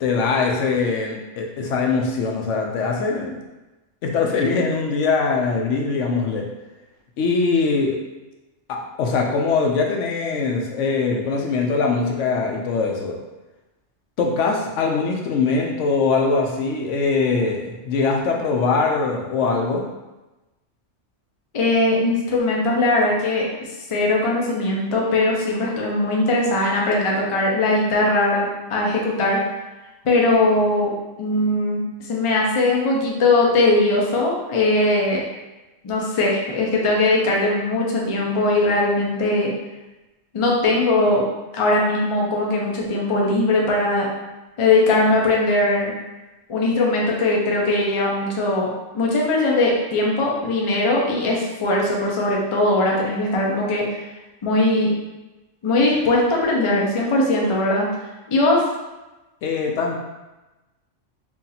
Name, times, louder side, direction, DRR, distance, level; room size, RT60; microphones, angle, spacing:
voice 1, 0.0-3.4 4.0-6.5 7.2-8.0 8.7-13.2 14.2-19.8 59.4-60.0, left 4 dB, 80° left, 1 dB, 0.9 m, -22 dB
voice 2, 21.5-23.5 23.9-29.4 30.0-30.9 31.2-31.8 32.1-35.2 35.8-39.5 40.3-41.3 41.5-44.1 44.6-45.9 46.5-48.7 48.9-54.0 54.4-54.9 55.6-57.9 58.3-58.6, left 2 dB, 40° left, -2 dB, 0.5 m, -20 dB
2.8 x 2.5 x 3.8 m, 1.1 s
omnidirectional pair, 1.3 m